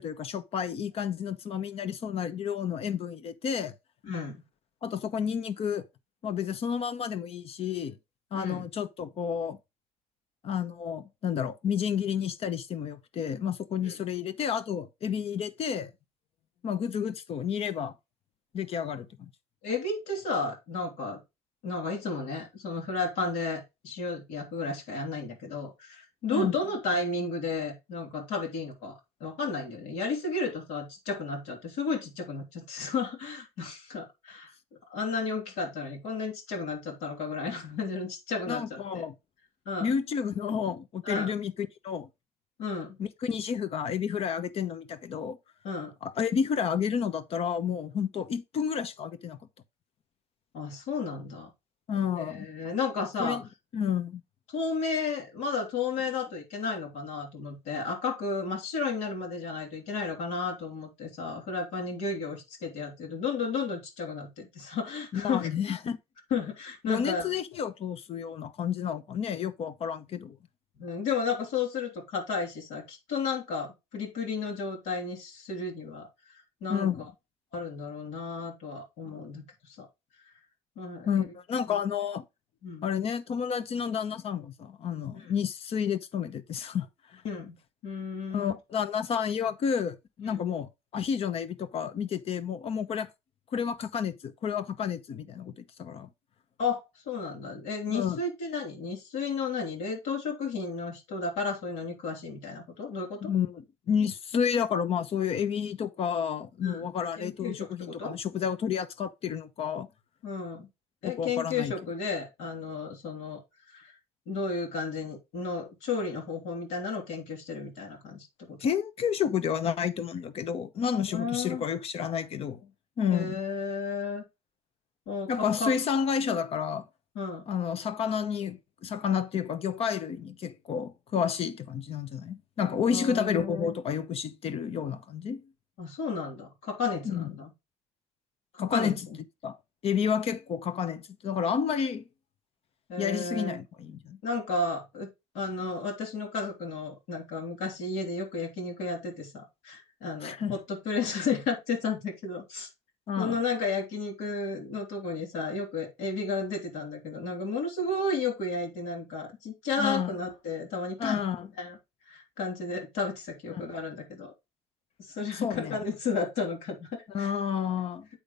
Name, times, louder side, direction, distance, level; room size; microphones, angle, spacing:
voice 1, 0.0-3.8 4.8-5.8 6.2-7.9 8.3-9.6 10.4-15.9 16.6-17.9 18.5-19.3 26.3-26.6 38.5-39.1 39.8-42.1 43.0-45.4 46.0-49.4 51.9-52.5 53.2-53.4 53.7-54.2 65.1-66.0 66.9-70.4 76.7-77.0 81.1-82.2 82.8-86.9 88.3-93.1 93.5-96.1 97.9-98.2 103.2-109.9 111.0-111.7 118.6-122.6 123.0-123.4 125.3-126.9 127.5-135.4 137.0-137.3 138.6-139.0 139.4-139.6 139.8-142.1 143.0-144.2 150.2-150.5 153.1-153.4 159.8-160.1 161.0-161.5 163.5-163.6 165.4-165.8 167.1-168.1, left 7 dB, 60° left, 1.0 m, -30 dB
voice 2, 4.0-4.4 8.3-8.7 13.8-14.0 19.6-21.2 21.6-34.5 34.9-39.0 39.6-40.0 41.0-41.3 42.6-43.0 45.6-45.9 50.5-51.5 52.1-53.4 54.5-65.5 66.3-67.3 70.8-76.1 76.6-76.9 77.5-79.4 79.8-79.9 80.8-81.3 81.7-81.8 82.6-82.9 85.1-85.3 87.2-87.6 87.8-88.6 90.2-90.5 96.6-103.3 106.6-106.8 107.2-108.1 110.2-110.7 111.0-113.4 113.7-113.9 114.3-118.6 121.1-121.6 123.1-124.2 125.1-125.7 127.1-127.4 132.9-133.8 135.8-137.5 138.5-139.2 142.9-143.6 144.2-145.1 145.3-152.7 153.2-161.8 162.1-164.3 165.0-167.3, left 4 dB, 85° left, 3.0 m, -33 dB
8.6 x 4.0 x 5.1 m
supercardioid pair, 80°, 12 cm